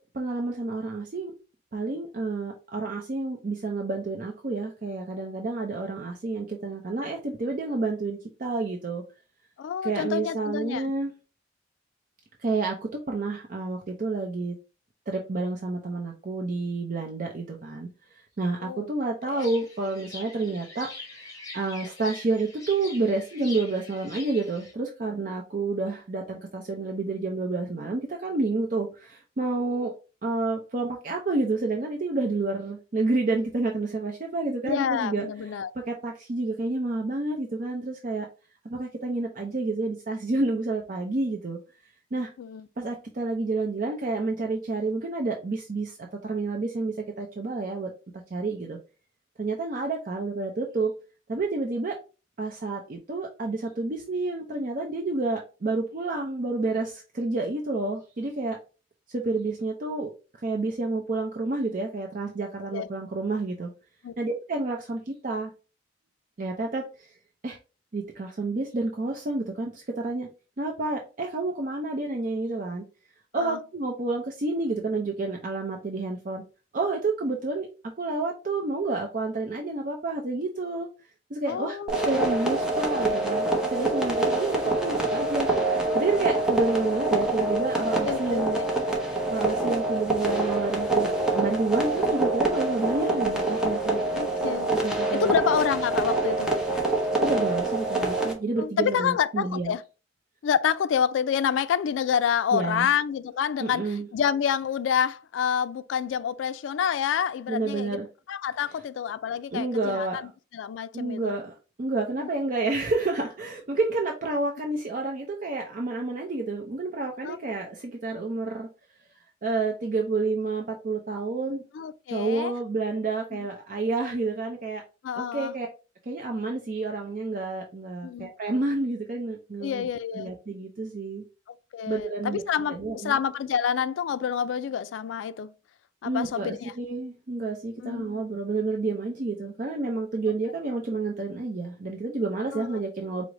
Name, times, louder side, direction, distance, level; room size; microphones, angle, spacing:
voice 1, 0.1-1.3 1.7-9.0 9.8-11.1 12.4-12.8 13.1-14.5 15.1-17.9 18.4-20.9 21.2-21.3 21.5-29.9 30.2-35.6 35.9-38.3 38.6-41.6 42.1-42.3 42.8-46.0 46.2-47.9 48.3-48.8 49.4-50.9 51.3-52.0 52.4-58.6 59.1-60.1 60.4-63.7 64.2-65.5 66.4-66.8 67.4-67.6 67.9-70.3 70.6-72.8 73.3-76.4 76.7-77.7 78.0-80.9 81.3-81.8 82.0-85.5 85.9-94.0 94.8-95.4 97.2-99.7 102.5-102.9 103.6-104.1 107.5-108.1 109.5-110.3 110.9-118.7 119.4-121.6 122.1-124.8 125.1-125.7 126.1-129.9 130.2-131.2 131.9-132.4 132.7-133.2 136.0-143.2, right 3 dB, 45° right, 0.5 m, -29 dB
voice 2, 9.6-10.9 18.6-18.9 19.2-19.5 34.6-35.7 42.4-42.7 62.7-62.9 64.0-64.1 73.4-73.6 81.5-82.2 88.0-88.7 94.1-94.8 95.1-96.5 98.6-99.8 100.4-108.0 108.3-111.3 112.2-112.3 117.2-117.4 121.7-122.5 123.3-123.5 125.0-125.5 128.0-128.3 129.6-130.3 131.7-135.5 136.0-136.7 137.8-138.1 142.5-142.8, left 8 dB, 80° left, 0.3 m, -28 dB
sound 1, 19.4-24.7, left 3 dB, 20° left, 2.0 m, -43 dB
sound 2, 81.9-98.3, right 2 dB, 5° right, 0.8 m, -26 dB
4.6 x 2.0 x 3.7 m
head